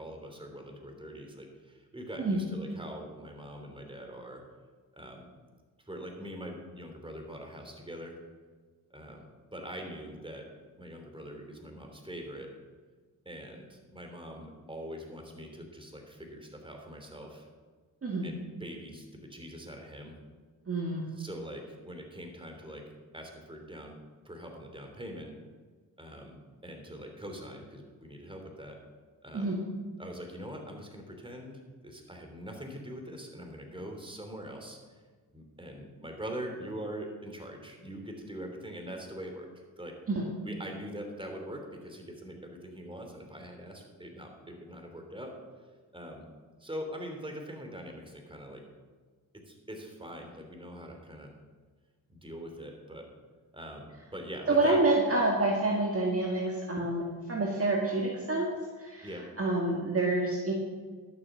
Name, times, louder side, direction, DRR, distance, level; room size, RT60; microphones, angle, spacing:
voice 1, 0.0-4.4 4.9-5.3 5.8-8.1 8.9-9.2 9.5-10.5 10.8-12.5 13.2-17.5 18.2-20.1 21.2-22.8 23.1-24.0 24.2-25.3 26.0-26.4 26.6-28.8 29.2-29.6 30.0-34.8 35.3-39.5 39.8-39.9 40.4-45.3 45.9-46.3 46.6-48.6 49.3-51.3 52.1-53.1 53.5-54.8 59.0-59.2, equal, 15° right, 3 dB, 3.0 m, -43 dB
voice 2, 20.7-21.0 29.3-29.6 40.1-40.3 54.5-58.5 58.8-59.1 59.4-60.5, right 2 dB, 35° right, -1 dB, 1.9 m, -28 dB
11.5 x 7.1 x 6.0 m, 1.5 s
supercardioid pair, 50°, 38 cm